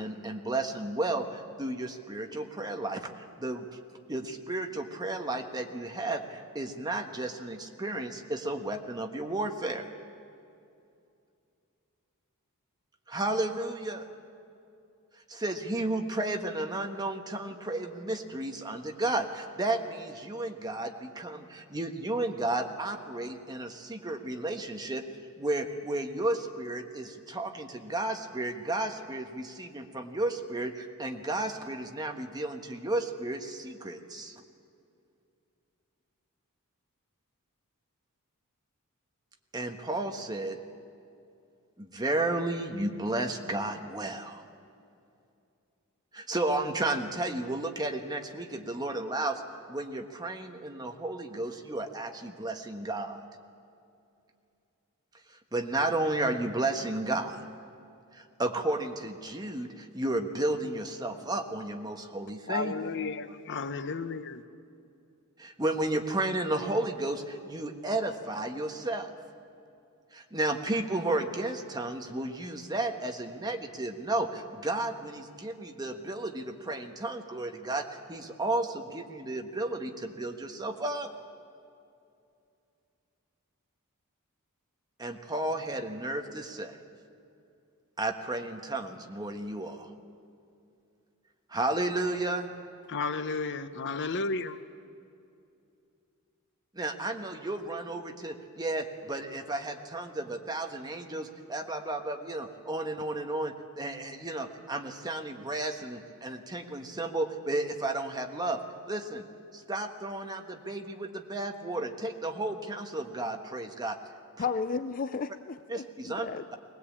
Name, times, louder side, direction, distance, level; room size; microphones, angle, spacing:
voice 1, 0.0-3.7 4.1-9.9 13.1-14.0 15.3-25.0 25.4-34.3 39.5-40.6 41.8-44.4 46.1-49.4 49.7-53.2 55.5-57.4 58.1-62.7 65.4-69.1 70.1-81.1 85.0-86.8 88.0-89.9 91.5-92.5 96.7-108.6 108.9-109.2 109.5-114.0 114.4-114.5 115.7-116.6, right 2 dB, 20° right, 1.3 m, -33 dB
voice 2, 62.5-64.4 92.9-94.6, left 4 dB, 55° left, 0.9 m, -33 dB
voice 3, 114.4-116.4, left 5 dB, 40° left, 0.5 m, -33 dB
21.0 x 19.0 x 8.6 m
head